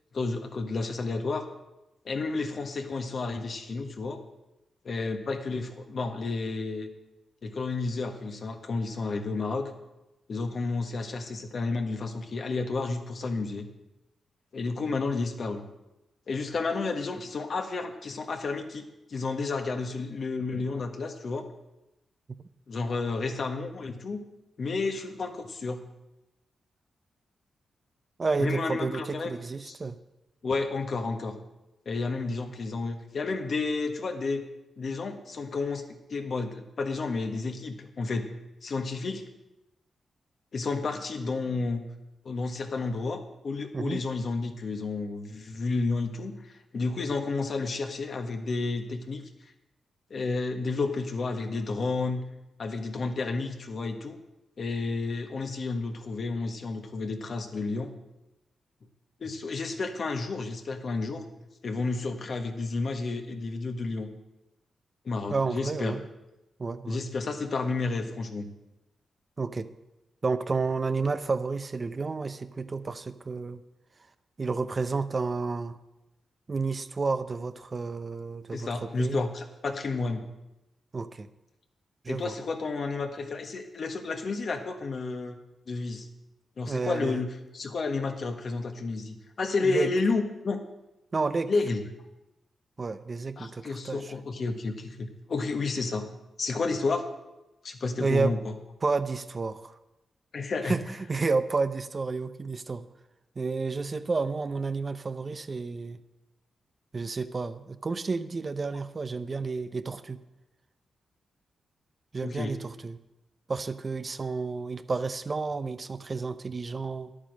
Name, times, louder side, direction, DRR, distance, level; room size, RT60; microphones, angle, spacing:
voice 1, 0.1-1.4 2.0-4.2 4.8-6.9 7.4-9.7 10.3-13.7 14.5-15.6 16.3-21.5 22.7-24.2 24.6-25.8 28.4-29.3 29.6-29.7 30.4-31.3 31.8-34.4 34.8-38.3 38.6-39.2 40.5-41.8 42.2-43.2 43.4-46.3 46.7-49.3 50.1-52.2 52.6-54.2 54.6-57.9 59.2-61.2 61.6-64.1 65.0-65.9 66.9-68.5 78.5-80.2 82.1-85.4 85.7-86.1 86.6-90.6 91.4-91.8 93.4-96.1 96.4-97.1 97.6-98.5 100.3-100.7 112.2-112.6, left 3 dB, 60° left, 5 dB, 1.4 m, -31 dB
voice 2, 28.2-30.0 43.7-44.0 65.3-66.0 66.6-67.0 69.4-69.7 70.2-73.6 74.4-75.8 76.5-79.3 80.9-81.3 82.0-82.3 86.7-87.2 89.6-89.9 91.1-91.5 92.8-94.1 98.0-98.4 98.8-99.7 100.6-102.8 103.4-106.0 106.9-110.2 112.1-113.0 113.5-117.1, right 4 dB, 45° right, 11 dB, 0.7 m, -31 dB
10.5 x 8.9 x 6.5 m, 0.95 s
supercardioid pair, 45°, 0 cm